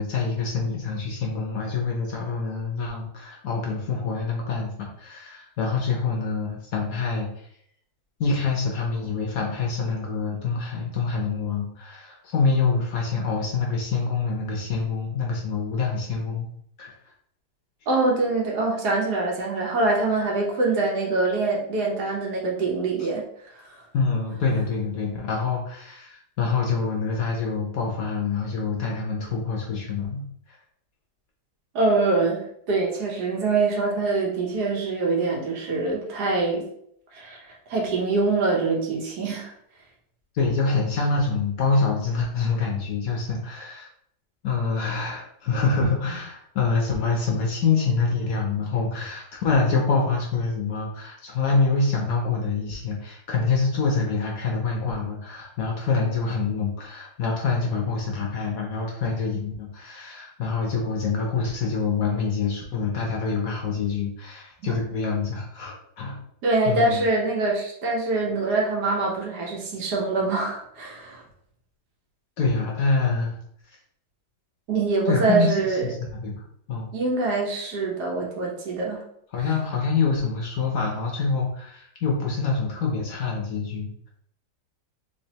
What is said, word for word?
在一个身体上去献功嘛，就为了找到能让敖丙复活的那个办法。然后最后呢，反派一开始他们以为反派是那个东海东海龙王，后面又发现哦是那个仙宫的那个仙翁，那个什么无量仙翁。哦，对对对，哦，想起来了，想起来，后来他们还被困在那个炼炼丹的那个鼎里边。嗯，对的对的对的，然后然后就哪吒就爆发了，然后就带他们突破出去了。呃，对，确实，你这么一说，他的确是有一点就是太太平庸了，这个剧情。对，就很像那种包饺子那种感觉，就是，嗯、呃，呃，什么什么亲情的力量，然后突然就爆发出了什么从来没有想到过的一些，可能就是作者给他开的外挂吧，然后突然就很猛，然后突然就把 B O S S 打败了，然后突然就赢了，然后就整个故事就完美结束了，大家都有个好结局，就这个样子。对，但嗯。是那个，但是哪吒他妈妈不是还是牺牲了吗？对呀、但也也不对后算面是牺牲是，了，对吧？嗯。应该是的，我我记得。好像好像又有什么说法，然后最后又不是那种特别差的结局。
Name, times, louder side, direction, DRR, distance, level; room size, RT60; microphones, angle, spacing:
voice 1, 0.0-7.5 8.2-16.5 16.8-17.0 23.9-30.2 30.5-30.6 40.3-43.9 44.4-66.2 66.7-67.1 72.4-73.4 75.1-76.9 79.3-83.9, left 4 dB, 65° left, 0 dB, 0.9 m, -26 dB
voice 2, 17.9-23.2 31.7-36.6 37.1-39.5 64.6-64.7 66.4-71.2 74.7-75.9 76.9-79.0, right 3 dB, 70° right, -1 dB, 1.4 m, -24 dB
3.3 x 3.2 x 2.8 m, 0.69 s
omnidirectional pair, 1.9 m